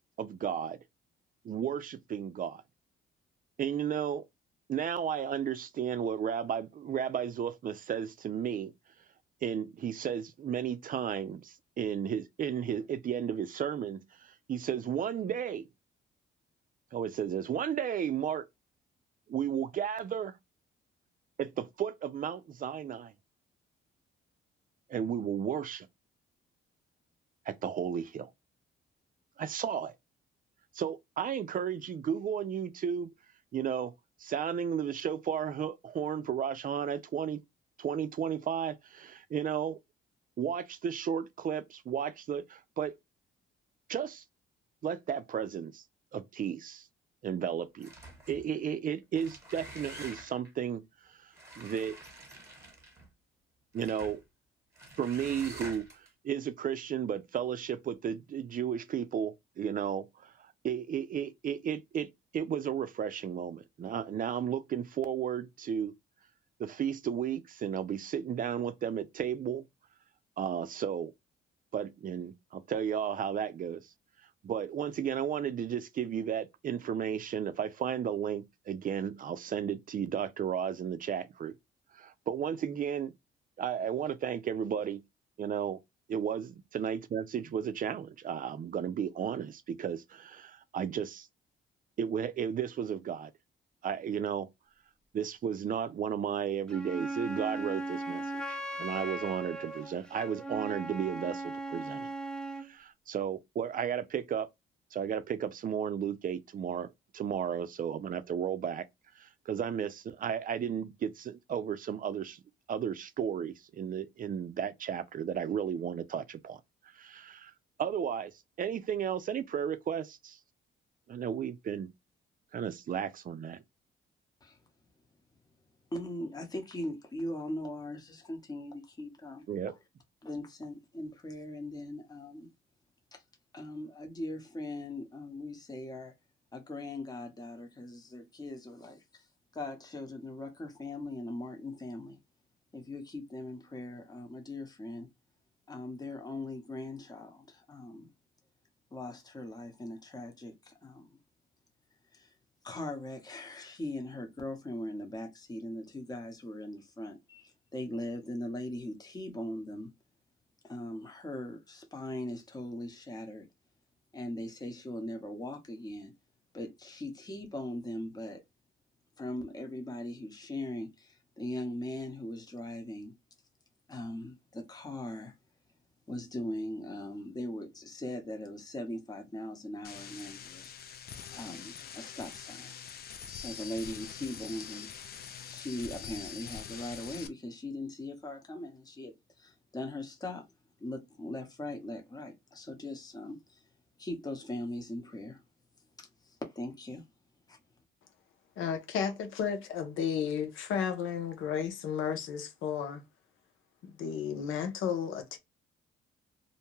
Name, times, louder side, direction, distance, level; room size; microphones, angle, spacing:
voice 1, 0.2-0.8 1.4-2.6 3.6-4.3 4.7-8.7 9.4-15.7 16.9-18.5 19.3-20.4 21.4-23.1 24.9-25.9 27.5-28.3 29.4-29.9 30.7-33.1 33.5-33.9 34.2-37.4 37.8-39.8 40.4-43.0 43.9-44.2 44.8-45.8 46.1-46.8 47.2-47.9 48.3-50.8 51.2-52.0 53.7-54.2 55.0-65.9 66.6-69.6 70.4-71.1 71.7-73.8 74.4-81.5 81.9-83.1 83.6-85.0 85.4-85.8 86.1-91.3 92.0-93.3 93.8-94.5 95.1-102.1 102.7-104.5 104.9-108.8 109.2-112.4 112.7-116.6 116.9-117.5 117.8-118.3 118.6-120.4 121.1-121.9 122.5-123.6 129.5-129.7, right 8 dB, 45° right, 0.5 m, -34 dB
sound 1, 47.8-48.4 49.0-50.5 51.3-53.1 53.8-54.2 54.8-56.1, right 1 dB, 15° right, 1.2 m, -48 dB
Wind instrument woodwind instrument, 96.7-102.7, right 2 dB, 5° left, 0.6 m, -38 dB
voice 2, 125.9-129.5 130.2-132.5 133.1-133.2 133.5-136.1 136.5-139.3 139.5-142.2 142.7-145.1 145.7-148.1 148.9-151.2 152.1-152.3 152.6-159.9 160.6-163.5 164.1-166.1 166.5-168.4 169.2-173.1 173.9-175.3 176.1-180.7 181.3-182.7 183.3-184.9 185.5-190.4 190.8-193.6 194.0-195.4 196.0-197.1 197.5-197.6, left 1 dB, 20° left, 0.9 m, -40 dB
sound 2, 179.8-187.3, left 7 dB, 50° left, 0.5 m, -44 dB
voice 3, 198.6-203.0 203.8-205.4, left 7 dB, 90° left, 0.8 m, -33 dB
2.6 x 2.2 x 2.9 m
cardioid pair, 90°, 20 cm